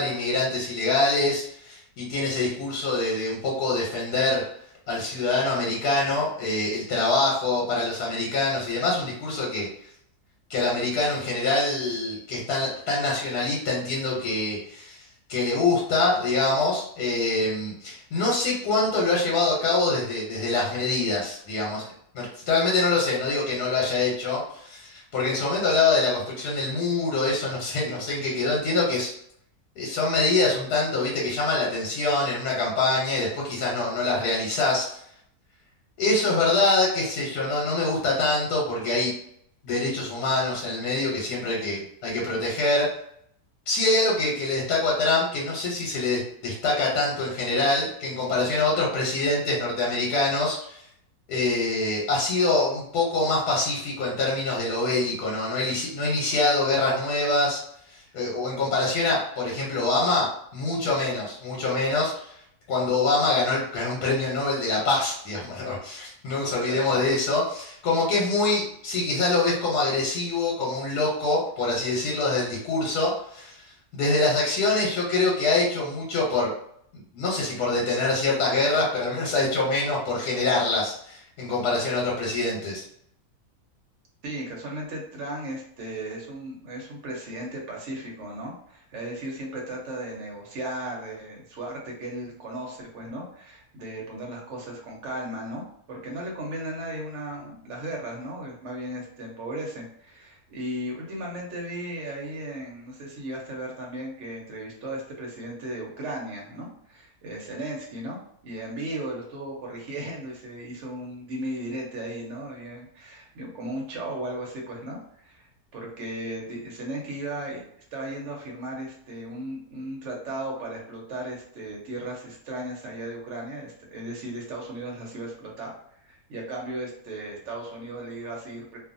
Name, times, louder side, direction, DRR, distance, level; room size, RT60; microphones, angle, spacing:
voice 1, 0.0-4.4 4.9-9.7 10.5-15.0 15.3-21.9 22.1-29.1 29.8-35.0 36.0-39.1 39.6-42.9 43.7-50.8 51.3-57.6 58.1-62.3 62.7-73.6 73.9-76.5 76.9-82.8, left 3 dB, 80° left, -3 dB, 1.3 m, -25 dB
voice 2, 66.6-67.0 84.2-117.6 117.9-125.7 126.0-128.8, right 1 dB, 55° right, -2 dB, 1.0 m, -36 dB
2.6 x 2.5 x 2.5 m, 0.68 s
omnidirectional pair, 1.6 m